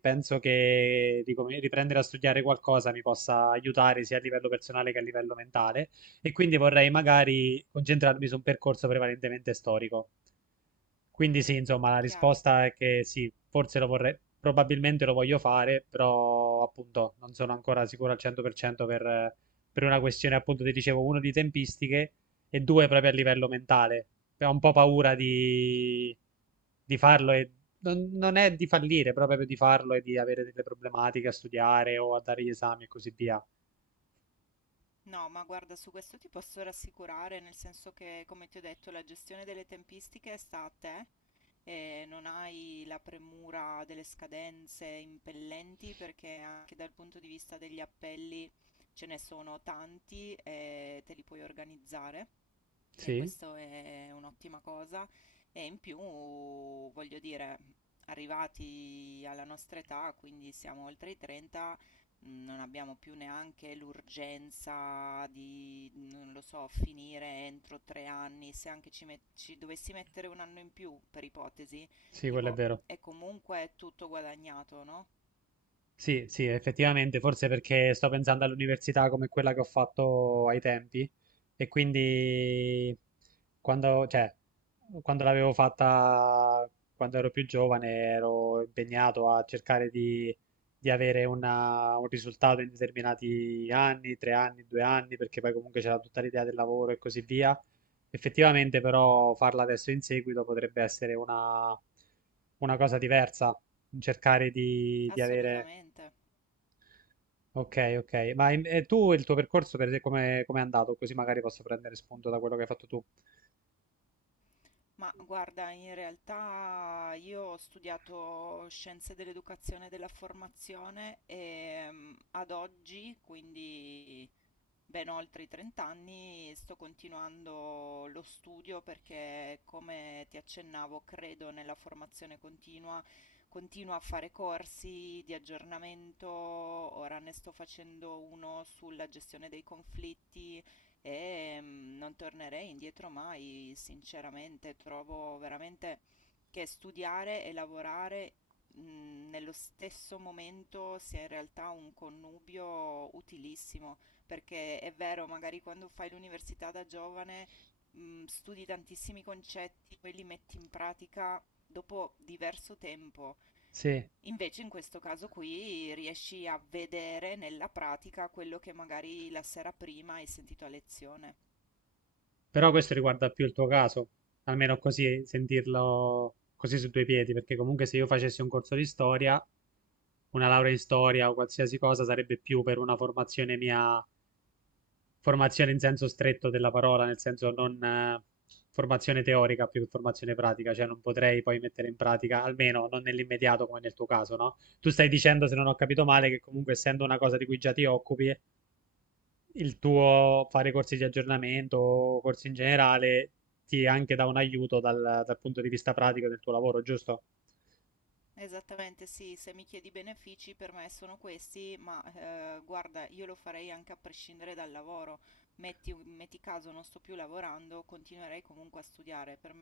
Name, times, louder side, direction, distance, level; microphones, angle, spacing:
voice 1, 0.0-10.1 11.2-14.2 14.4-19.3 19.8-22.1 22.5-24.0 24.4-26.1 26.9-27.5 27.8-30.5 30.8-33.4 53.1-53.3 72.2-72.8 76.0-81.1 81.6-83.0 83.6-84.3 84.9-86.7 87.0-90.3 90.8-97.6 98.2-101.8 102.6-103.6 103.9-105.6 107.6-113.0 163.8-164.0 172.5-174.0 174.5-176.3 176.6-179.4 180.3-184.0 185.2-188.2 188.8-194.5 194.8-198.4 199.5-203.3 203.7-207.2, right 6 dB, 25° right, 0.4 m, -27 dB
voice 2, 35.1-41.1 41.7-52.3 53.0-57.7 58.1-72.6 72.9-75.1 105.1-106.1 115.0-124.3 124.9-148.3 148.7-157.6 157.9-159.7 160.0-161.4 161.7-163.7 164.2-171.3 208.4-219.6, left 2 dB, 20° left, 2.9 m, -45 dB
cardioid pair, 45°, 39 cm